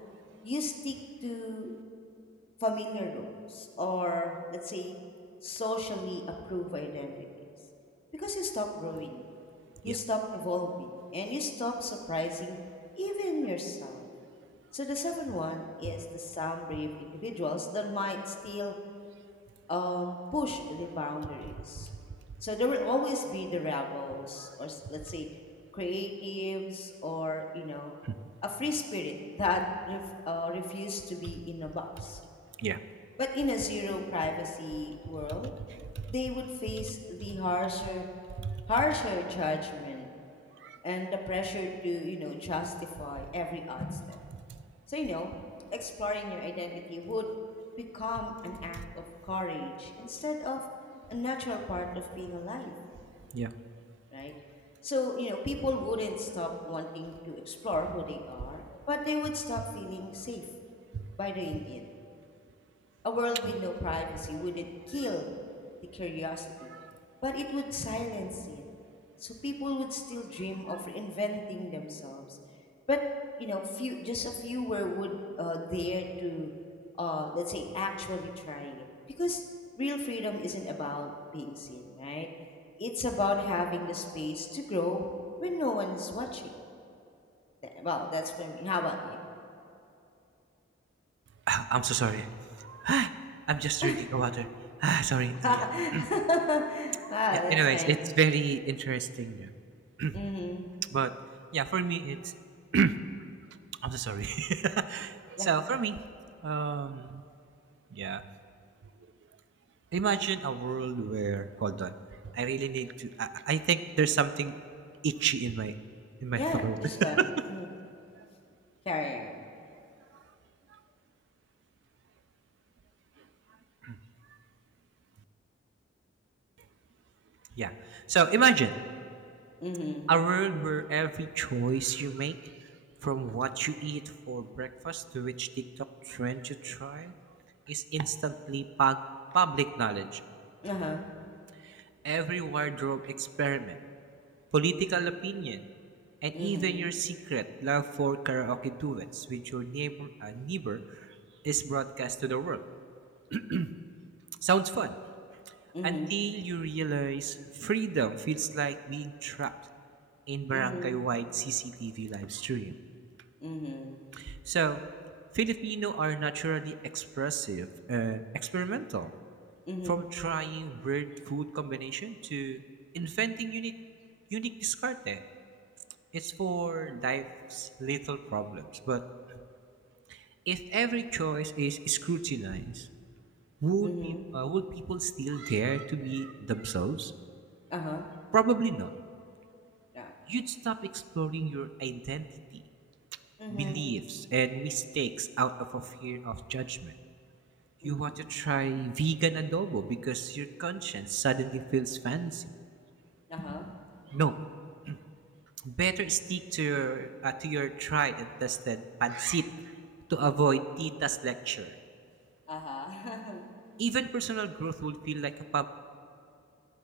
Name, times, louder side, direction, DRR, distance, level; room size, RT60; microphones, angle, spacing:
voice 1, 0.4-1.7 2.6-4.9 5.4-7.3 8.1-9.3 9.8-12.6 13.0-14.1 14.7-18.7 19.7-21.9 22.4-25.2 25.7-27.9 28.4-32.2 33.2-35.5 36.1-38.1 38.7-40.1 40.8-42.7 43.0-44.2 44.9-45.3 45.7-47.3 47.8-50.6 51.1-52.7 54.1-54.3 54.8-60.4 61.2-61.8 63.0-65.3 65.9-66.7 67.2-68.6 69.2-72.2 72.9-73.0 73.4-76.5 77.0-78.9 79.2-79.4 79.8-82.3 82.8-85.1 85.4-86.4 87.8-89.2 93.8-94.0 95.4-98.0 100.1-100.7 105.4-105.5 116.3-117.2 117.5-117.7 118.9-119.4 129.6-130.1 140.6-141.1 146.3-146.9 155.7-156.2 160.5-160.9 163.4-164.0 169.7-170.0 183.8-184.2 187.7-188.1 189.9-190.1 193.4-193.8 197.8-198.2 203.3-203.7 212.5-213.4, left 2 dB, 30° left, 4 dB, 0.8 m, -34 dB
voice 2, 35.7-36.1 38.4-38.6 40.6-40.8 48.7-48.8 53.3-53.5 60.9-61.0 66.8-66.9 70.7-70.8 91.5-92.3 92.6-93.1 93.5-94.5 94.8-95.7 95.9-96.1 97.3-99.5 100.0-100.2 100.9-101.2 101.5-102.3 102.7-103.0 103.8-106.0 106.4-107.2 107.9-108.3 109.9-111.9 112.3-114.5 115.0-115.7 116.2-117.3 123.8-124.0 127.6-128.7 130.1-132.4 133.0-135.7 136.1-137.1 137.7-139.0 139.3-140.2 141.6-143.8 144.5-145.6 146.2-151.1 151.4-152.6 153.3-153.8 154.4-155.0 155.8-159.5 160.3-162.7 164.1-164.8 165.3-169.1 169.9-172.6 172.9-173.7 174.3-175.2 176.1-179.0 180.1-182.9 183.6-187.1 188.3-188.9 190.3-192.3 192.5-192.6 193.5-196.9 197.8-202.4 204.1-204.4 204.9-205.0 205.6-209.5 210.1-211.8 213.8-215.7, right 6 dB, 60° right, 14 dB, 0.4 m, -31 dB
24.0 x 8.4 x 2.3 m, 2.6 s
head